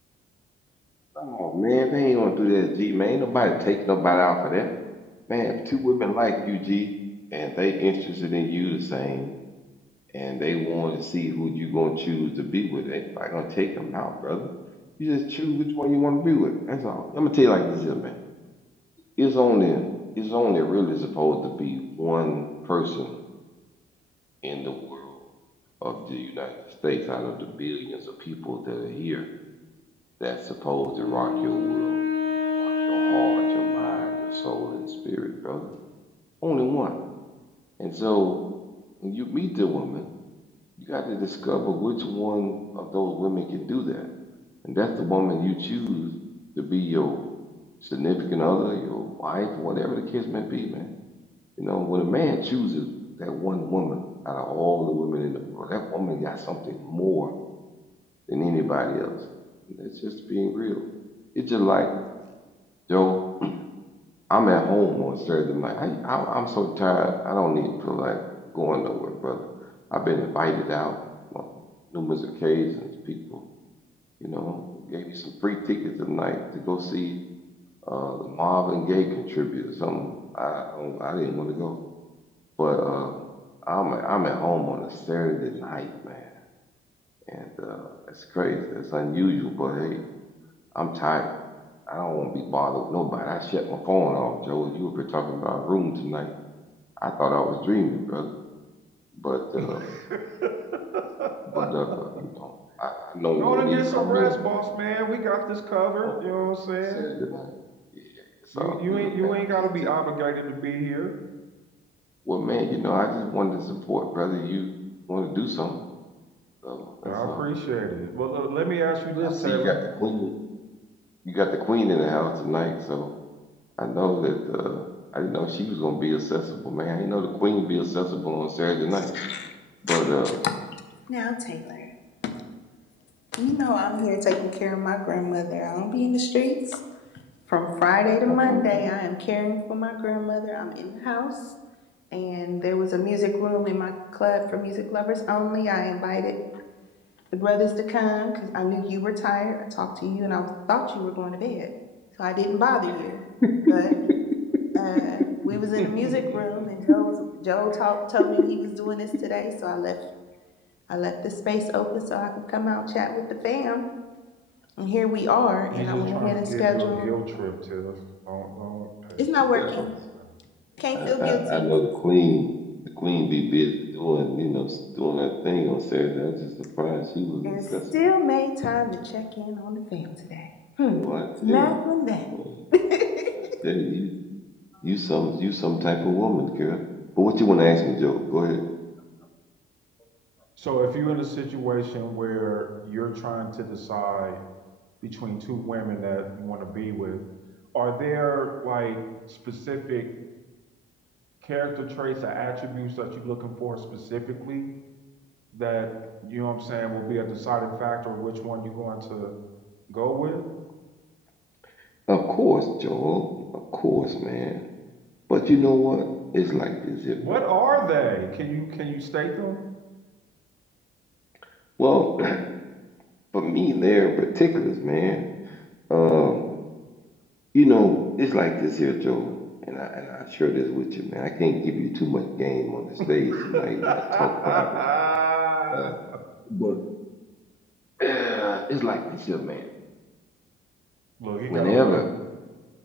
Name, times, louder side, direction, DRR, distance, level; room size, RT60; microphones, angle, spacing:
voice 1, 1.2-4.7 5.3-6.9 7.3-9.3 10.1-14.5 15.0-18.2 19.2-19.9 20.2-23.2 24.4-25.2 25.8-26.5 26.8-29.2 30.2-32.0 32.6-35.7 36.4-36.9 37.8-38.4 39.0-40.1 40.9-44.1 44.6-46.1 46.6-47.2 47.8-50.9 51.6-52.9 53.2-54.0 54.3-57.3 58.3-59.1 59.8-60.8 61.3-61.9 62.9-63.6 64.3-68.2 68.5-69.4 69.9-71.0 71.3-71.5 71.9-72.8 73.1-73.4 74.2-74.6 74.9-77.2 77.9-81.8 82.6-83.1 83.7-86.3 87.3-90.0 90.7-91.3 91.9-96.3 97.0-98.3 99.2-99.8 101.5-101.9 102.2-102.5 102.8-104.4 106.0-106.2 106.9-107.5 108.5-109.4 109.8-109.9 112.3-114.7 115.1-115.8 116.6-117.4 119.2-120.3 121.2-123.1 123.8-124.8 125.1-129.1 129.8-130.3 138.3-138.7 153.4-153.8 154.1-154.2 154.5-154.6 154.9-155.0 156.9-157.0 169.5-169.8 170.9-172.5 173.0-177.8 180.9-181.7 182.3-182.4 183.6-184.1 184.8-186.8 187.2-188.6 212.1-213.3 213.7-214.6 215.3-216.1 216.3-217.4 221.8-222.4 223.3-225.6 225.9-226.5 227.5-234.7 235.7-236.0 236.5-236.8 238.0-239.7 241.5-242.0, left 1 dB, 10° left, 4 dB, 0.7 m, -25 dB
Wind instrument woodwind instrument, 30.9-35.1, left 4 dB, 85° left, 2.1 m, -25 dB
voice 2, 99.6-100.6 100.9-102.0 103.4-107.1 108.5-111.1 117.0-119.8 155.8-156.7 165.8-167.9 168.3-169.2 190.6-194.4 195.0-197.2 197.7-199.0 199.3-200.0 201.4-204.7 205.5-205.9 206.2-209.3 209.9-210.4 217.2-219.6 233.0-235.9 241.2-242.0, right 5 dB, 65° right, 6 dB, 0.9 m, -27 dB
voice 3, 129.1-129.5 129.9-130.0 130.2-130.4 131.1-131.9 132.2-132.3 133.3-136.8 137.5-141.4 142.1-146.6 147.3-151.7 152.2-153.2 153.7-153.9 154.8-157.1 157.4-160.0 160.9-163.8 164.8-167.1 169.2-169.9 170.8-171.7 177.4-177.6 177.9-180.5 180.8-181.0 181.4-182.2 182.7-183.6, left 6 dB, 65° left, 8 dB, 0.8 m, -25 dB
6.2 x 5.8 x 5.7 m, 1.2 s
cardioid pair, 90°, 20 cm